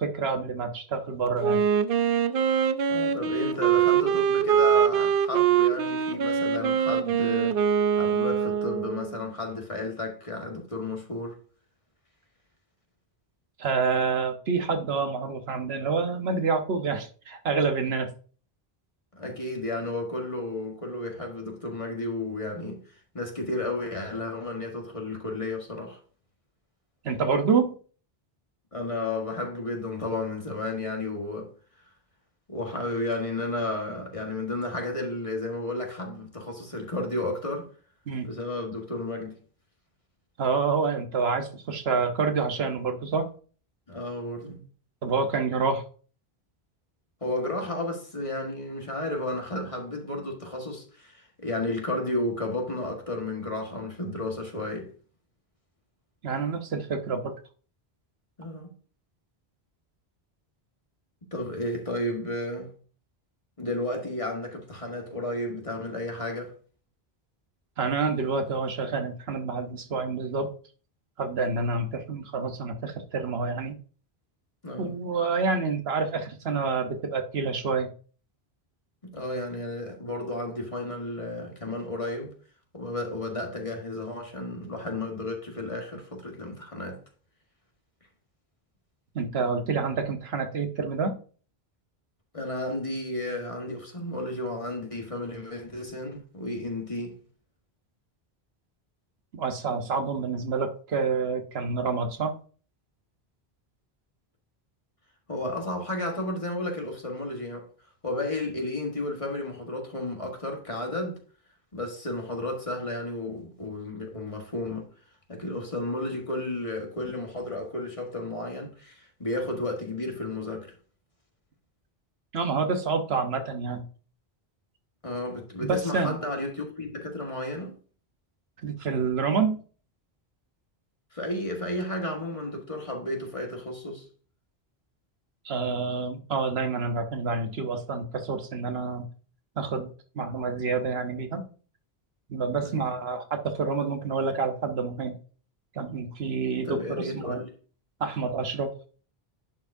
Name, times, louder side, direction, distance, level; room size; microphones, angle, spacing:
voice 1, 0.0-1.7 13.6-18.1 27.0-27.7 38.1-38.3 40.4-43.3 45.0-45.8 56.2-57.4 67.8-70.5 71.2-73.7 74.8-77.9 89.1-91.2 99.3-102.3 122.3-123.8 125.6-126.2 128.6-129.6 135.4-139.0 139.6-139.9 140.1-141.4 142.3-145.1 145.7-147.4 148.0-148.7, right 4 dB, 85° right, 1.3 m, -28 dB
Wind instrument woodwind instrument, 1.4-9.2, right 8 dB, 65° right, 0.7 m, -23 dB
voice 2, 2.9-7.6 7.9-11.4 19.2-26.0 28.7-31.5 32.5-37.7 38.2-39.4 43.9-44.6 47.2-54.9 58.4-58.7 61.3-62.7 63.6-66.5 74.6-74.9 79.0-82.4 82.7-87.0 92.3-97.2 105.3-107.7 108.0-111.2 111.7-114.9 115.3-120.7 125.0-127.7 131.1-134.0 142.6-142.9 146.6-147.5, left 2 dB, 35° left, 1.7 m, -32 dB
10.5 x 4.7 x 2.7 m
omnidirectional pair, 1.0 m